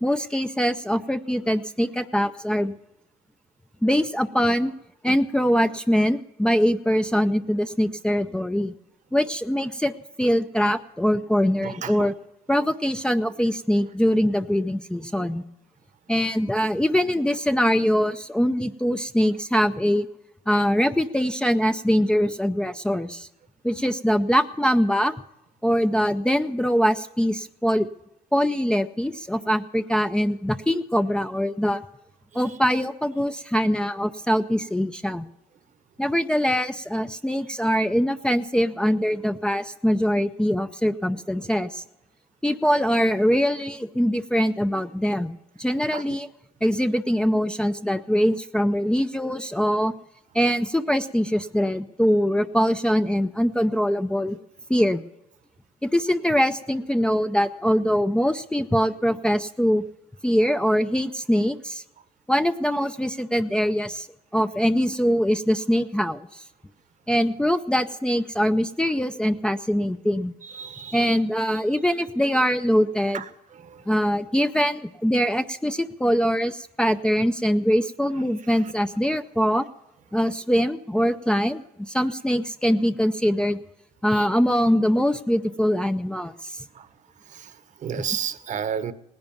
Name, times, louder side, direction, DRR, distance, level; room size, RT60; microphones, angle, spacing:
voice 1, 0.0-2.7 3.8-4.7 5.0-8.7 9.1-9.9 10.2-12.1 12.5-15.4 16.1-20.1 20.5-23.3 23.6-25.1 25.6-27.9 28.3-31.8 32.3-35.3 36.0-41.8 42.4-46.3 46.6-49.9 50.3-54.4 54.7-55.0 55.8-59.8 60.2-61.8 62.3-64.1 64.3-66.4 67.1-70.3 70.9-73.2 73.9-79.6 80.1-83.6 84.0-86.6, equal, 5° left, 6 dB, 0.5 m, -23 dB
voice 2, 11.6-12.1 45.9-46.0 70.4-71.2 73.1-73.2 73.5-73.8 84.1-84.3 86.7-86.9 87.3-88.9, right 8 dB, 45° right, 12 dB, 1.1 m, -32 dB
18.0 x 10.5 x 7.1 m, 0.85 s
cardioid pair, 110°, 17 cm